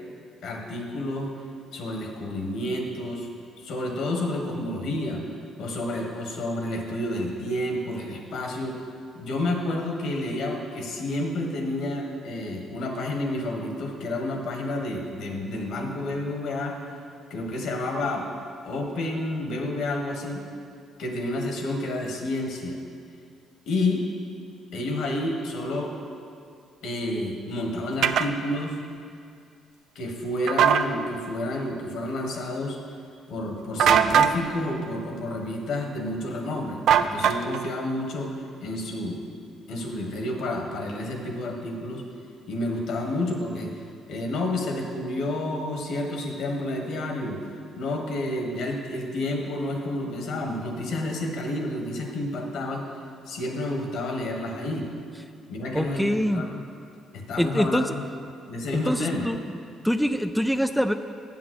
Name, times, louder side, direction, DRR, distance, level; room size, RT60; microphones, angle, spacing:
voice 1, 0.4-1.4 1.7-3.3 3.6-5.2 5.6-8.9 9.1-16.8 17.3-18.3 18.6-20.5 21.0-22.8 23.7-24.1 24.7-25.9 26.8-28.8 29.9-32.8 33.3-39.2 39.7-42.1 42.5-43.8 44.1-47.5 47.8-52.9 53.3-54.9 55.5-56.7 57.1-58.0 58.5-59.3, left 1 dB, 75° left, 2 dB, 1.5 m, -30 dB
sound 1, 28.0-28.3 30.5-30.9 33.8-34.4 36.9-37.7, right 8 dB, 70° right, 0.4 m, -19 dB
voice 2, 55.7-56.4 57.4-57.8 58.9-59.4 59.8-60.9, equal, ahead, 8 dB, 0.4 m, -24 dB
7.5 x 7.1 x 6.4 m, 2.4 s
supercardioid pair, 75°, 0 cm